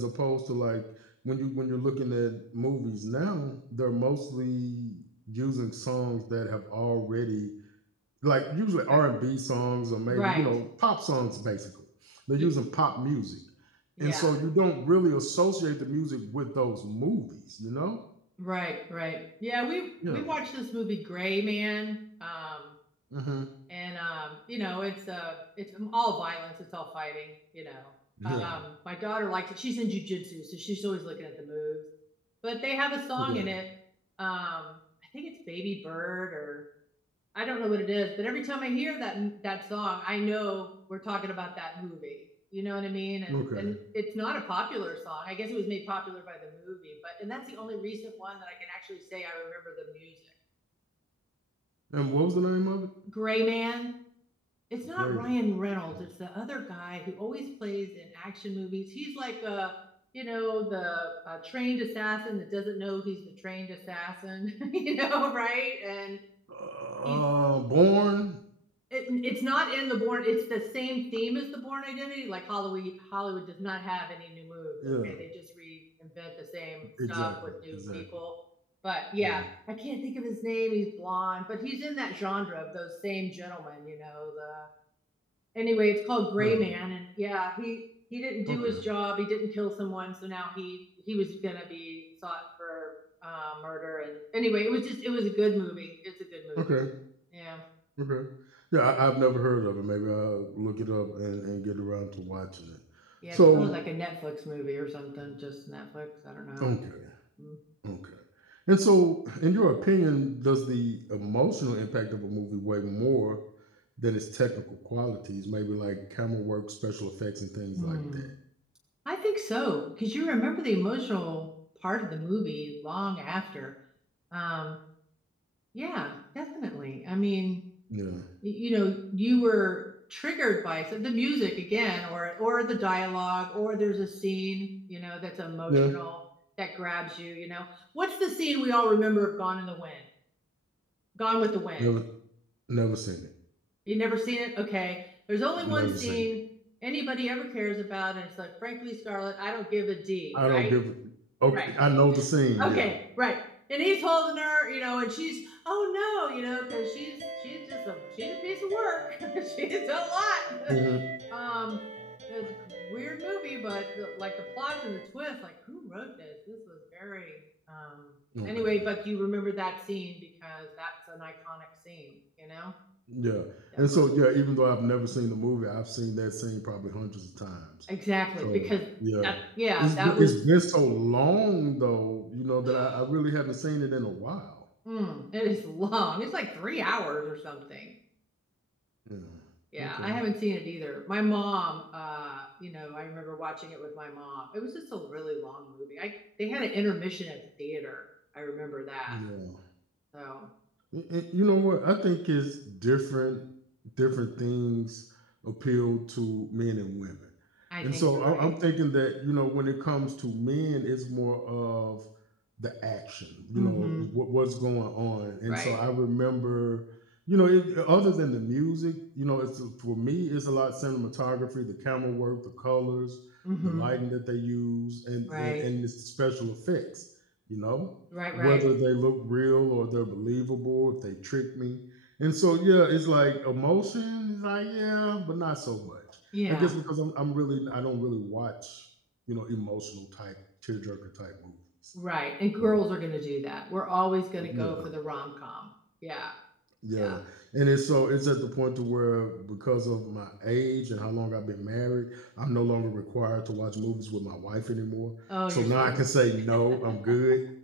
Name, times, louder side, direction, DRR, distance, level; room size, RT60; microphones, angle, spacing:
voice 1, 0.0-7.5 8.2-11.7 12.0-13.4 14.0-18.0 20.0-20.3 23.1-23.5 28.2-28.5 33.3-33.4 43.3-43.7 51.9-52.9 55.0-55.2 66.5-68.4 74.8-75.1 77.0-77.3 77.7-78.0 86.4-86.6 88.5-88.8 96.6-96.9 98.0-98.3 98.5-102.8 103.3-103.7 106.6-107.1 107.8-108.2 108.5-113.4 114.0-118.3 127.9-128.3 135.7-135.9 141.8-142.0 142.7-143.3 145.6-146.2 150.3-150.9 151.4-152.9 160.7-161.0 168.3-168.5 173.1-173.5 173.8-177.7 178.4-178.7 179.0-179.3 179.8-184.6 189.1-189.4 189.8-190.1 199.1-199.6 200.9-203.5 204.0-205.0 205.4-207.3 207.8-212.0 212.6-216.8 217.3-223.2 223.6-227.0 227.5-227.9 228.3-231.8 232.2-236.0 236.5-238.9 239.3-240.3 240.6-241.5 241.8-241.9 244.5-244.9 246.8-255.1 255.5-257.5, right 2 dB, 65° right, 8 dB, 1.2 m, -27 dB
voice 2, 10.1-10.5 14.0-14.3 18.4-22.7 23.7-27.9 28.2-31.8 32.4-33.6 34.2-34.8 35.1-36.6 37.3-42.2 42.5-50.1 53.1-53.9 54.7-59.8 60.1-66.2 67.0-67.2 68.9-78.3 78.8-84.7 85.5-87.8 88.1-90.8 91.1-92.9 93.2-96.6 97.3-97.6 103.2-106.7 107.4-107.6 117.7-118.3 119.0-121.5 121.8-123.7 124.3-124.8 125.7-127.6 128.4-129.8 130.1-136.2 136.6-140.0 141.2-141.9 143.9-145.0 145.3-146.4 146.8-150.7 151.5-151.7 152.1-152.2 152.6-153.4 153.7-160.8 161.3-161.8 162.3-167.4 167.7-168.1 168.4-172.1 172.4-172.7 173.7-174.0 177.9-178.9 179.2-180.3 182.6-182.9 184.8-187.9 189.7-196.1 196.4-198.0 198.3-199.2 200.1-200.5 207.7-208.5 213.5-214.1 215.5-215.7 223.4-223.9 225.3-225.7 228.1-228.6 236.3-236.7 241.9-245.7 246.0-246.4 247.0-247.2 255.3-256.0, equal, 5° right, 1 dB, 1.6 m, -32 dB
sound 1, 156.5-165.1, right 2 dB, 30° right, 1.0 m, -40 dB
17.0 x 16.0 x 4.9 m, 0.65 s
head